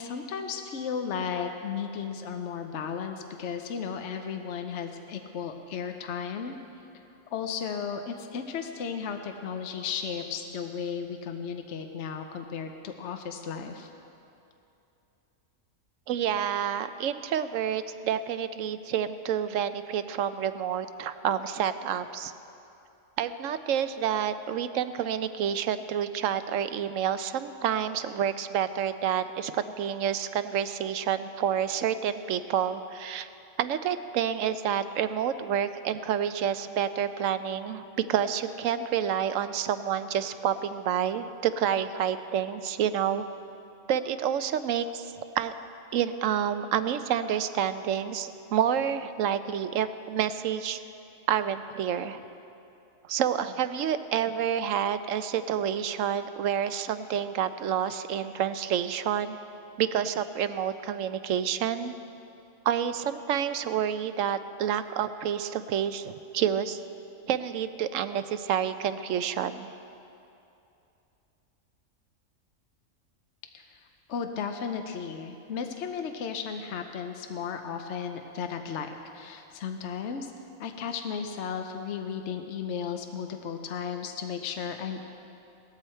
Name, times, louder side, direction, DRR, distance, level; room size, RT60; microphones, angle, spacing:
voice 1, 0.0-6.6 7.3-13.9 73.5-73.8 74.1-80.3 80.6-85.0, left 6 dB, 60° left, 5 dB, 1.0 m, -34 dB
voice 2, 16.1-22.3 23.2-33.3 33.6-37.8 38.1-43.2 43.9-45.5 45.9-50.8 51.3-52.2 53.0-59.4 59.8-62.0 62.7-66.8 67.3-69.7, right 9 dB, 75° right, 11 dB, 0.9 m, -29 dB
18.0 x 13.5 x 4.4 m, 2.8 s
omnidirectional pair, 1.4 m